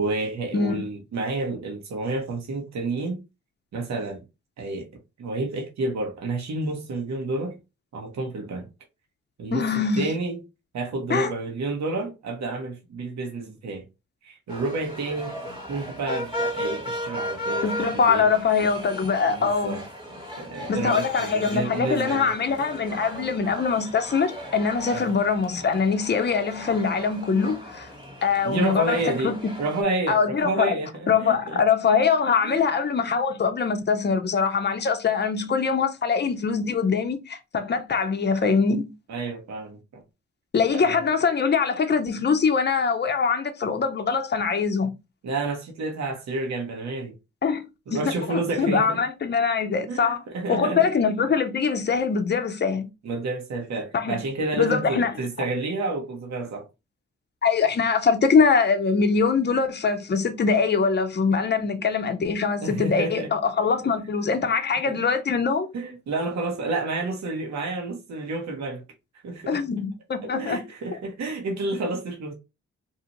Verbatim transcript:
وه- مم. ومعايا ال سبعمية وخمسين التانيين مثلا، هي- هو هيبقى كتير برضه. أنا هشيل نص مليون دولار أحطهم في البنك، النص التاني هاخد ربع مليون دولار أبدأ أعمل بيه البيزنس بتاعي، الربع التاني ممكن بقى أبدأ إيه أشتري عربية تصرفوا على عربية. رفاهياتك بقى، اه. بالظبط. بس آه، هقول لك على حاجه من ن- الحاجات اللي انا نسبة. هعملها من قبل من قبل ما استثمر، ان انا اسافر آه. بره مصر. انا نفسي قوي الف العالم كله. آه دي والموضوع ده رفاهية، محتاج فلوس دي كتير. رفاهية اه دي رفاهية رفاهية. رفاهية رفاهية، وهعملها قبل ما احوط وقبل ما استثمر بصراحة. معلش، اصل انا مش كل يوم هصحى الاقي الفلوس دي قدامي فاتمتع بيها، فاهمني؟ أيوة فاهم فاهم. لا يجي حد لا مثلا يقول لي على فكرة دي فلوسي وانا وقعوا عندك في الأوضة بالغلط فانا عايزهم. لا، أنا نسيت لقيتها على السرير جنب، أنا مالي، روح شوف فلوسك يبقى فين. عملت اللي انا عايزاه، صح. وخد بالك ان الفلوس اللي بتيجي بالساهل بتضيع بالساهل. ما تضيعش فعلا، فاحنا فعشان كده لازم بالظبط ت- احنا تستغليها وتوظفيها صح. ايوه احنا فرتكنا مليون دولار في, في ست دقايق، ولا في بقالنا بنتكلم قد ايه، خمس ست دقايق اه، خلصنا الفلوس. انت معاك حاجه دلوقتي منهم؟ لا انا خلاص، لا معايا نص مليون، معايا نص مليون في البنك. انت اللي خلصت فلوس.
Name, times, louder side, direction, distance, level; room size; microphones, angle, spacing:
voice 1, 0.0-3.2 3.7-4.2 4.6-4.9 5.2-7.6 7.9-8.7 9.4-10.4 10.7-13.9 14.2-15.3 15.7-18.3 19.3-19.8 20.4-22.3 24.9-25.1 28.4-31.6 32.4-32.6 39.1-40.0 40.7-41.1 45.2-47.1 47.9-49.0 49.9-50.9 53.0-56.6 62.6-63.3 64.9-65.0 65.7-68.8 69.2-69.6 70.2-72.3, right 2 dB, 60° right, 0.9 m, -30 dB
voice 2, 0.5-0.8 9.5-10.0 11.1-11.3 17.6-19.8 20.7-27.9 28.2-29.3 30.1-30.8 31.1-38.9 40.5-44.9 47.4-47.6 47.9-50.2 50.5-52.9 53.9-54.2 54.6-55.1 57.4-65.7 69.5-70.6, left 5 dB, 35° left, 0.7 m, -23 dB
sound 1, 14.5-29.8, equal, 15° right, 1.2 m, -36 dB
2.8 x 2.5 x 2.9 m
hypercardioid pair, 40°, 31 cm